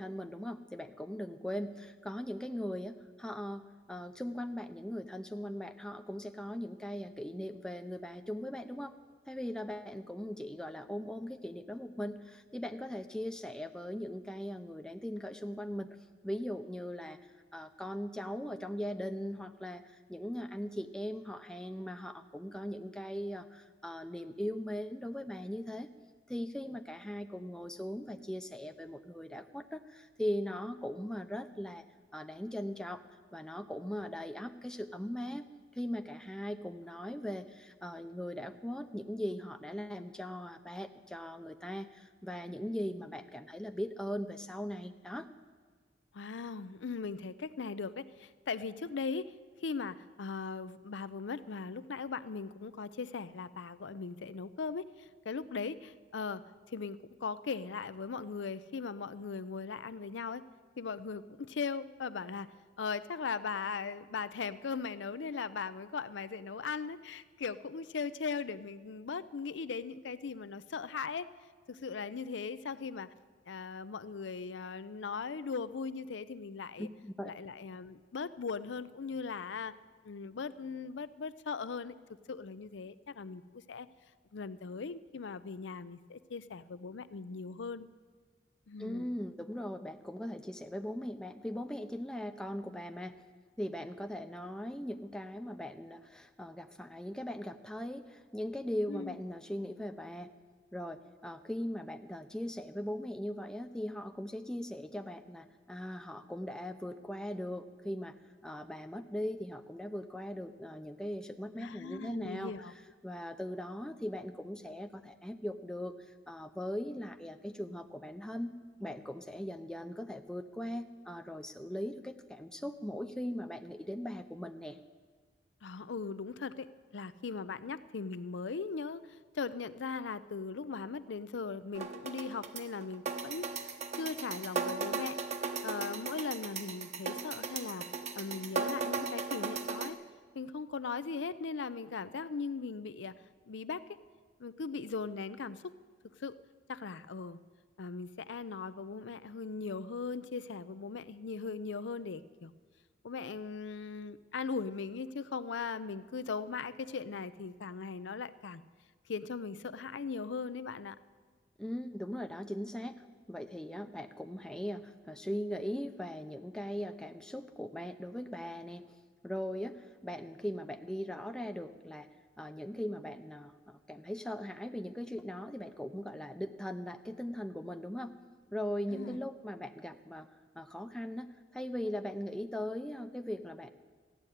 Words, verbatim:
thân mình, đúng hông? Thì bạn cũng đừng quên có những cái người á, họ, ờ, xung quanh bạn, những người thân xung quanh bạn họ cũng sẽ có những cái, a, kỷ niệm về người bà chung với bạn, đúng hông? Thay vì là bạn cũng chỉ, gọi là, ôm ôm cái kỷ niệm đó một mình, thì bạn có thể chia sẻ với những cái, a, người đáng tin cậy xung quanh mình. Ví dụ như là, ờ, con cháu ở trong gia đình hoặc là những, a, anh chị em họ hàng mà họ cũng có những cái, ờ, ờ, niềm yêu mến đối với bà như thế. Thì khi mà cả hai cùng ngồi xuống và chia sẻ về một người đã khuất á, thì nó cũng, a, rất là, ờ, đáng trân trọng và nó cũng, a, đầy ắp cái sự ấm áp khi mà cả hai cùng nói về, ờ, người đã khuất, những gì họ đã làm cho, à, bạn, cho người ta và những gì mà bạn cảm thấy là biết ơn về sau này. Đó. Wow! Ừm, mình thấy cách này được đấy. Tại vì trước đây ấy, khi mà, ờ, bà vừa mất và lúc nãy bạn mình cũng có chia sẻ là bà gọi mình dậy nấu cơm ấy, cái lúc đấy, ờ, thì mình cũng có kể lại với mọi người khi mà mọi người ngồi lại ăn với nhau ấy, thì mọi người cũng trêu và bảo là "Ờ, chắc là bà bà thèm cơm mày nấu nên là bà mới gọi mày dậy nấu ăn ấy." Kiểu, cũng trêu trêu để mình bớt nghĩ đến những cái gì mà nó sợ hãi ấy. Thực sự là như thế, sau khi mà, à, mọi người, ờ, nói đùa vui như thế thì mình lại Ừm, vậy lại lại, à, bớt buồn hơn, cũng như là á, ừm, bớt, bớt bớt sợ hơn ấy. Thực sự là như thế, chắc là mình cũng sẽ lần tới khi mà về nhà mình sẽ chia sẻ với bố mẹ mình nhiều hơn. Ừm. Ừm, đúng rồi, bạn cũng có thể chia sẻ với bố mẹ bạn, vì bố mẹ chính là con của bà mà. Thì bạn có thể nói những cái mà bạn, ờ, ờ, gặp phải, những cái bạn gặp thấy, những cái điều mà Ừm. bạn, ờ, suy nghĩ về bà. Rồi, ờ, khi mà bạn, ờ, chia sẻ với bố mẹ như vậy á, thì họ cũng sẽ chia sẻ cho bạn là, à, họ cũng đã vượt qua được khi mà, ờ, bà mất đi thì họ cũng đã vượt qua được, ờ, những cái sự mất À, mát này như thế mình nào. hiểu. Và từ đó thì bạn cũng sẽ có thể áp dụng được, ờ, với lại, à, cái trường hợp của bản thân. Bạn cũng sẽ dần dần có thể vượt qua, ờ, rồi xử lý được cái cảm xúc mỗi khi mà bạn nghĩ đến bà của mình nè. Đó, ừ, đúng thật ấy, là khi mà bạn nhắc thì mình mới nhớ, chợt nhận ra là từ lúc bà mất đến giờ mình cũng đi học nên là mình cũng vẫn chưa trải lòng với bố mẹ. Ờ, mỗi lần mà mình thấy sợ hay là, ờ, mình nhớ lại những cái kỷ niệm đó ấy, mình không có nói gì hết nên là mình cảm giác như mình bị, à, bí bách ấy, mình cứ bị dồn nén cảm xúc. Thực sự chắc là, ừ, à, mình sẽ nói với bố mẹ hơn nhiều hơn, chia sẻ với bố mẹ nhiều hơn nhiều hơn để, kiểu, bố mẹ, ừm, an ủi mình ấy, chứ không á mình cứ giấu mãi cái chuyện này thì càng ngày nó lại càng khiến cho mình sợ hãi nhiều hơn ấy bạn ạ. Ừm, đúng rồi đó, chính xác. Vậy thì á, bạn cũng hãy, ờ, ờ, suy nghĩ về những cái, a, cảm xúc của bạn đối với bà nè. Rồi á, bạn khi mà bạn ghi rõ ra được là, ờ, những khi mà bạn, ờ, ờ, cảm thấy sợ hãi vì những cái chuyện đó thì bạn cũng, gọi là, định thần lại cái tinh thần của mình, đúng hông? Rồi những cái Ừm. lúc mà bạn gặp, ờ, ờ, khó khăn á, thay vì là bạn nghĩ tới, ơ, cái việc là bạn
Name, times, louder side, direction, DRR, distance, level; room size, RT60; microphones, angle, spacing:
voice 1, 0.0-8.9 9.3-15.9 16.2-25.9 26.3-31.8 32.1-33.0 33.3-35.5 35.7-45.3 76.8-77.3 88.8-93.2 93.6-100.3 100.7-108.1 108.4-112.5 113.0-118.5 118.8-124.8 161.6-169.0 169.2-172.1 172.4-178.1 178.5-180.3 180.5-181.3 181.5-183.7, equal, 5° left, 7 dB, 0.5 m, -39 dB
voice 2, 46.1-49.3 49.6-60.4 60.8-71.3 71.7-73.1 73.5-76.9 77.2-79.8 80.0-81.9 82.3-83.9 84.3-87.9 88.7-89.1 98.9-99.2 111.6-112.7 125.6-133.5 133.9-135.2 135.6-137.8 138.1-140.0 140.3-144.0 144.4-145.7 146.2-146.4 146.7-147.4 147.8-152.5 153.0-158.6 159.1-161.0 178.9-179.2, left 5 dB, 85° left, 15 dB, 0.5 m, -39 dB
sound 1, 131.7-139.9, right 4 dB, 40° right, 0.9 m, -37 dB
14.0 x 7.9 x 9.8 m, 1.5 s
head